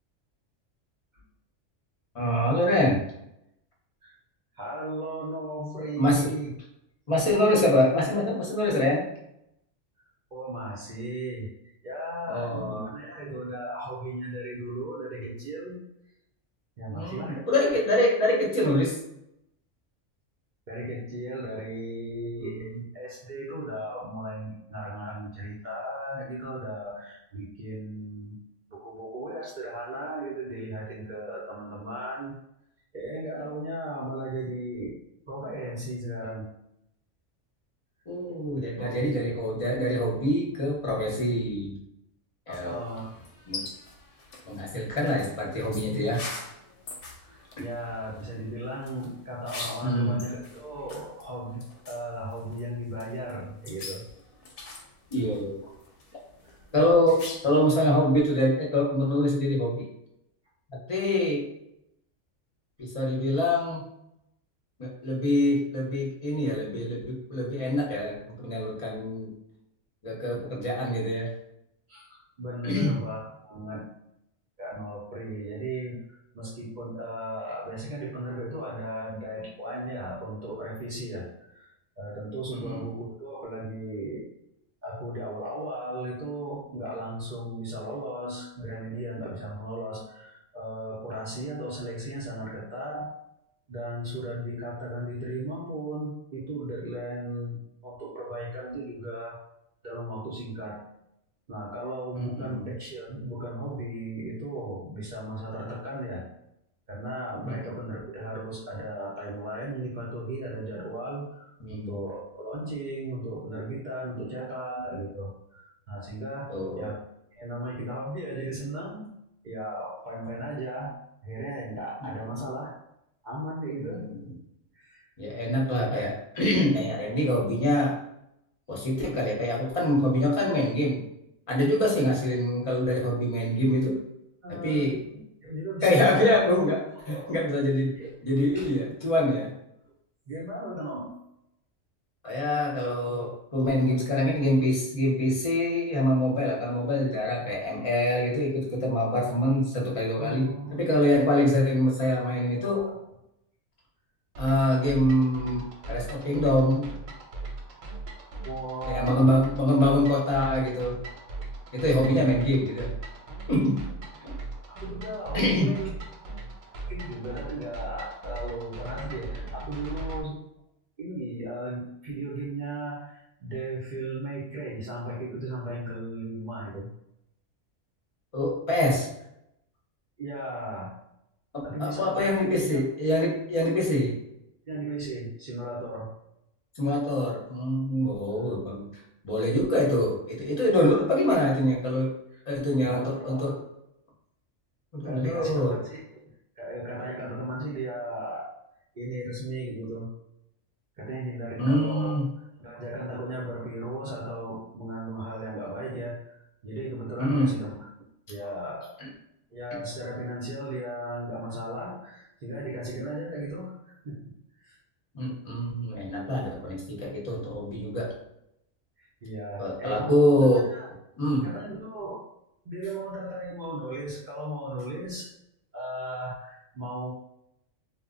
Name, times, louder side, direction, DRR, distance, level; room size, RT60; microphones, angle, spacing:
voice 1, 2.1-3.0 6.0-6.3 7.1-9.0 12.3-12.9 16.9-19.0 22.4-22.8 38.1-41.8 42.5-42.8 43.5-43.7 44.4-46.3 49.8-50.2 55.1-55.7 56.7-59.8 60.9-61.5 62.8-63.8 64.8-69.3 70.0-71.3 72.6-73.0 82.5-82.9 102.2-102.7 107.4-107.6 111.6-112.0 116.5-116.9 123.8-124.1 125.2-128.0 128.7-131.0 131.5-134.0 134.5-135.0 135.8-138.0 138.2-139.5 142.2-152.8 154.4-156.9 158.8-161.0 161.7-162.9 163.5-163.8 164.2-164.3 165.3-165.8 178.3-179.1 181.5-184.1 186.8-188.9 189.2-192.1 192.5-193.5 194.9-195.8 201.6-202.3 207.2-207.6 209.7-209.8 215.1-218.1 219.6-220.7 221.2-221.5, left 1 dB, 35° left, -3 dB, 0.6 m, -25 dB
voice 2, 4.5-6.5 10.3-11.5 11.8-15.8 16.8-17.4 20.7-28.4 28.7-32.4 32.9-35.0 35.3-36.5 38.6-39.2 42.5-43.3 47.2-54.0 56.4-56.6 71.9-73.9 74.6-81.7 82.0-84.3 84.8-93.1 93.7-99.4 99.8-100.8 101.5-106.3 106.9-117.0 117.3-119.1 119.4-122.8 123.2-124.1 124.7-125.1 134.4-136.4 137.0-137.3 137.9-138.1 138.4-138.7 140.3-141.1 150.0-150.8 152.6-153.0 158.4-159.3 161.9-162.3 163.4-163.5 164.7-165.9 166.9-170.4 171.0-176.9 180.2-180.9 181.6-182.8 184.7-186.1 188.3-188.7 192.8-193.6 195.0-196.2 196.6-198.5 199.0-200.1 201.0-202.2 202.6-207.7 208.3-209.0 209.5-214.3 214.6-214.8 219.0-220.9 221.4-222.3 222.6-225.3 225.7-227.1, right 1 dB, 55° right, -4 dB, 0.5 m, -36 dB
sound 1, 42.5-57.7, left 3 dB, 70° left, 0.9 m, -44 dB
sound 2, 154.4-170.2, right 3 dB, 90° right, 1.0 m, -39 dB
2.1 x 2.0 x 3.6 m, 0.79 s
omnidirectional pair, 1.3 m